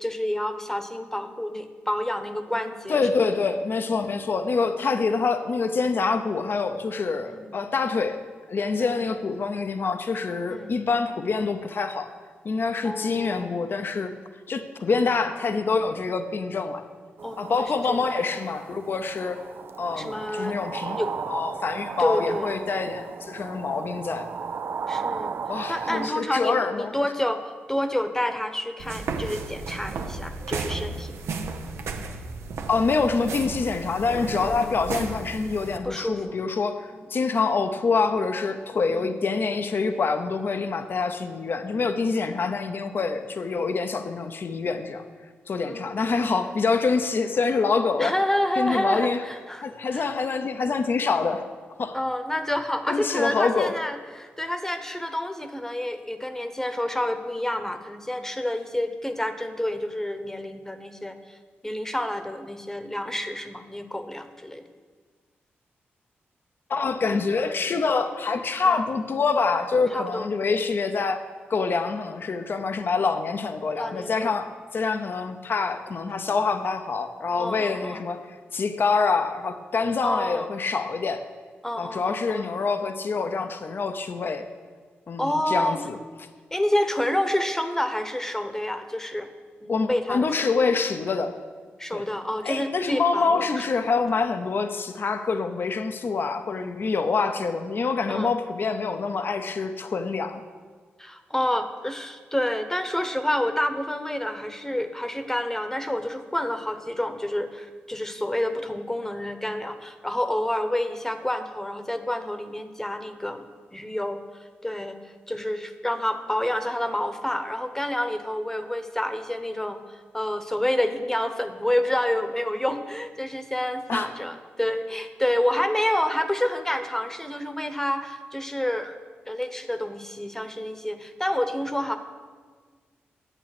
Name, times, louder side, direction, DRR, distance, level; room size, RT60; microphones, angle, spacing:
voice 1, 0.0-3.0 4.0-4.1 7.3-7.5 8.8-9.0 10.5-10.8 12.8-13.6 14.9-15.0 17.2-18.1 19.9-20.6 21.0-21.1 22.0-22.5 24.9-25.3 25.7-31.2 34.4-34.8 35.8-36.4 38.7-39.0 42.3-42.5 45.6-46.3 48.0-49.7 49.9-50.1 51.9-61.2 61.6-64.6 68.6-68.8 69.9-70.3 73.7-74.3 77.4-78.0 80.0-80.5 81.6-82.4 85.2-85.8 86.5-89.3 89.6-90.5 91.8-93.7 98.1-98.3 101.0-113.5 113.7-114.2 114.6-115.0 115.3-119.8 120.1-128.9 129.3-132.0, left 1 dB, 10° left, 9 dB, 1.0 m, -28 dB
voice 2, 2.9-12.1 12.4-14.1 14.5-16.9 17.4-19.4 19.8-21.0 21.3-24.3 25.5-26.9 32.7-45.0 45.5-48.1 48.6-49.2 49.6-51.5 51.8-52.0 52.9-53.7 66.7-78.3 78.5-81.2 81.8-84.5 85.1-86.0 89.7-91.4 91.9-92.1 92.4-100.4 123.9-124.1, left 4 dB, 55° left, 8 dB, 0.7 m, -26 dB
sound 1, 17.2-26.1, right 6 dB, 55° right, 0.3 m, -35 dB
sound 2, 28.8-35.8, right 4 dB, 85° right, 0.7 m, -34 dB
9.0 x 8.0 x 6.0 m, 1.5 s
cardioid pair, 60°, 4 cm